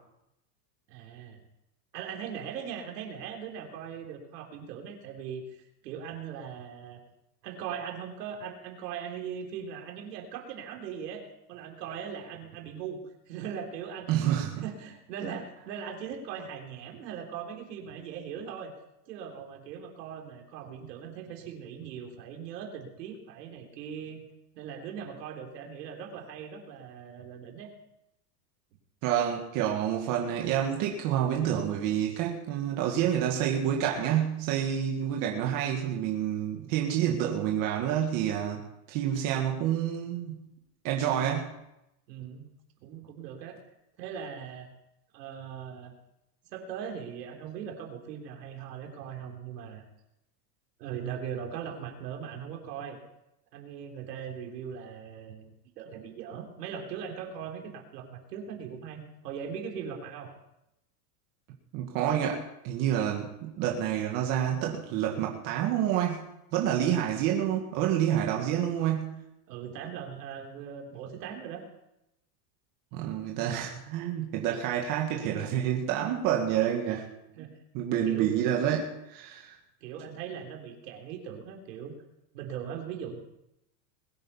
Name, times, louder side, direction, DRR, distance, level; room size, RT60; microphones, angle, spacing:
voice 1, 0.9-1.4 1.9-7.0 7.4-11.2 11.5-13.0 13.3-14.3 14.6-18.7 19.1-24.2 24.5-27.7 42.1-42.5 42.8-43.6 44.0-44.7 45.1-45.9 46.5-49.9 50.8-53.0 53.5-55.5 55.8-60.3 69.5-71.6 77.3-77.6 78.0-78.4 79.8-81.9 82.3-83.2, right 7 dB, 75° right, 2 dB, 3.5 m, -40 dB
voice 2, 14.1-14.7 29.0-40.4 40.8-41.5 61.7-66.2 66.5-69.1 72.9-77.1 77.7-79.6, right 10 dB, 40° right, 0 dB, 1.9 m, -28 dB
21.0 x 9.1 x 5.5 m, 0.85 s
supercardioid pair, 160°, 49 cm